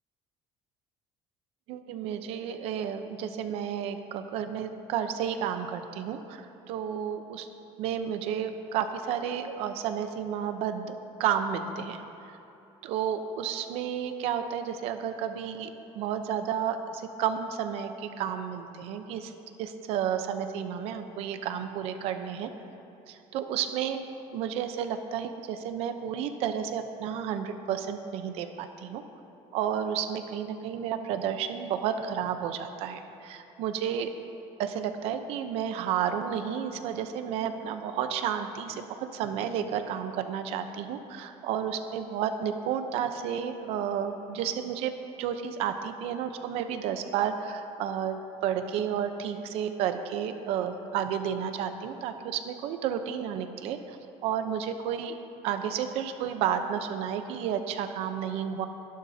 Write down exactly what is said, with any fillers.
जी, मुझे अ, जैसे मैं एक घर में घर से ही काम करती हूँ, तो उसमें मुझे काफ़ी सारे अ, समय सीमाबद्ध काम मिलते हैं। तो उसमें क्या होता है, जैसे अगर कभी बहुत ज़्यादा ऐसे कम समय के काम मिलते हैं कि इस इस अ, समय सीमा में आपको ये काम पूरे करने हैं, तो उसमें मुझे ऐसा लगता है कि जैसे मैं पूरी तरह से अपना हंड्रेड परसेंट नहीं दे पाती हूँ, और उसमें कहीं ना कहीं मेरा प्रदर्शन बहुत खराब हो जाता है। मुझे ऐसे लगता है कि मैं हारूं नहीं, इस वजह से मैं अपना बहुत शांति से बहुत समय लेकर काम करना चाहती हूँ, और उसमें बहुत निपुणता से अ, जैसे मुझे जो चीज़ आती भी है ना, उसको मैं भी दस बार अ, पढ़ के और ठीक से करके अ, आगे देना चाहती हूँ, ताकि उसमें कोई त्रुटि ना निकले, और मुझे कोई आगे से फिर कोई बात ना सुनाए कि ये अच्छा काम नहीं हुआ।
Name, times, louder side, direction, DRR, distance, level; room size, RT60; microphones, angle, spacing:
voice 1, 1.7-7.5 7.8-10.9 11.2-12.0 12.8-19.3 19.6-22.5 23.1-24.0 24.3-29.0 29.5-34.1 34.6-44.9 45.2-55.2 55.4-58.7, right 8 dB, 65° right, 8 dB, 0.8 m, -31 dB
24.0 x 11.5 x 2.9 m, 2.9 s
cardioid pair, 170°, 11 cm